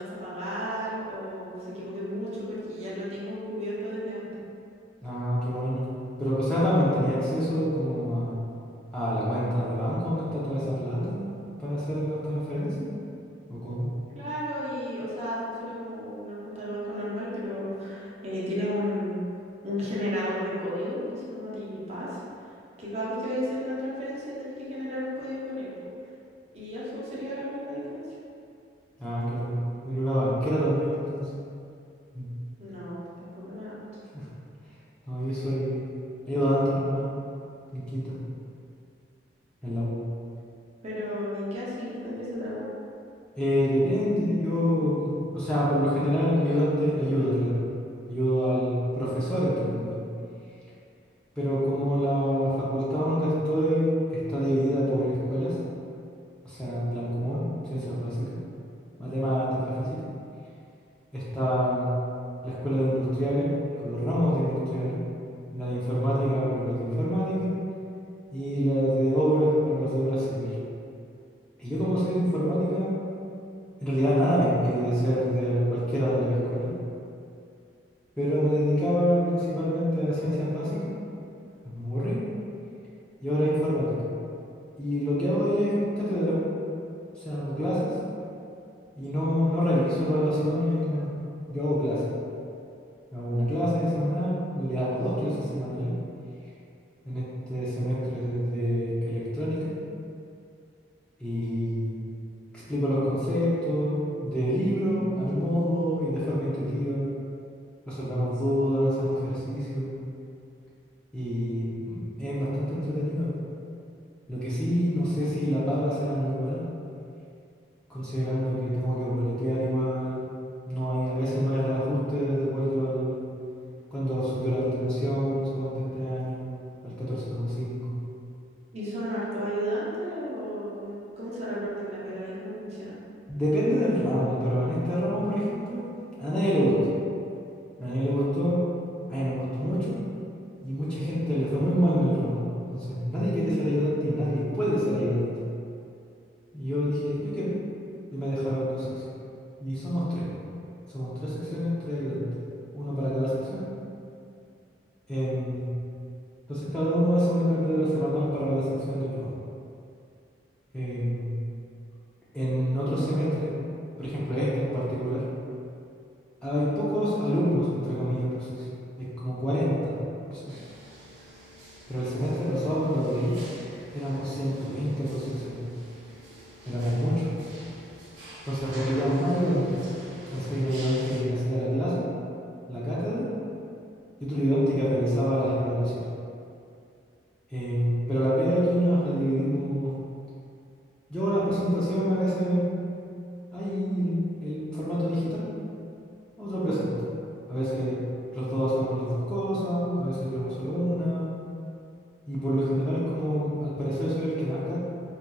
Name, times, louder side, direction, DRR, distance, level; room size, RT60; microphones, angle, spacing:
voice 1, 0.0-4.4 14.1-19.2 19.6-22.2 22.8-25.9 26.5-28.1 32.6-33.8 40.8-42.7 128.7-133.0, equal, 35° right, -8 dB, 0.7 m, -33 dB
voice 2, 5.0-5.8 6.2-8.4 8.9-12.9 13.5-13.9 29.0-31.3 32.1-32.3 34.1-34.2 35.1-35.8 36.3-37.1 37.7-38.2 39.6-39.9 43.4-47.6 48.1-50.0 51.4-55.5 56.4-58.3 59.0-60.0 61.1-61.9 62.4-63.5 63.8-65.0 65.5-67.6 68.3-70.5 71.6-72.9 73.8-76.7 78.2-80.9 81.6-82.2 83.2-84.0 84.8-86.4 87.2-88.0 89.0-91.1 91.5-92.0 93.1-95.9 97.1-99.7 101.2-101.9 102.5-107.1 107.9-110.0 111.1-113.3 114.3-116.6 117.9-120.2 120.7-123.2 123.9-126.5 126.8-128.0 133.3-135.9 136.2-136.8 137.8-138.7 139.1-140.0 140.6-142.4 142.7-145.3 146.5-147.6 148.1-149.0 149.6-150.2 150.9-152.2 152.7-153.7 155.1-155.7 156.5-159.3 160.7-161.3 162.3-163.5 164.0-165.2 166.4-168.7 169.0-170.0 170.2-170.6 171.9-173.4 173.9-175.6 176.7-177.3 178.4-179.9 180.3-182.1 182.7-183.3 184.2-186.0 187.5-189.9 191.1-192.7 193.5-195.5 196.4-196.9 197.5-198.0 198.3-201.3 202.3-204.8, equal, 5° left, -10 dB, 0.6 m, -27 dB
sound 1, 170.5-181.2, equal, 70° right, 0.7 m, -46 dB
4.3 x 2.5 x 2.3 m, 2.5 s
head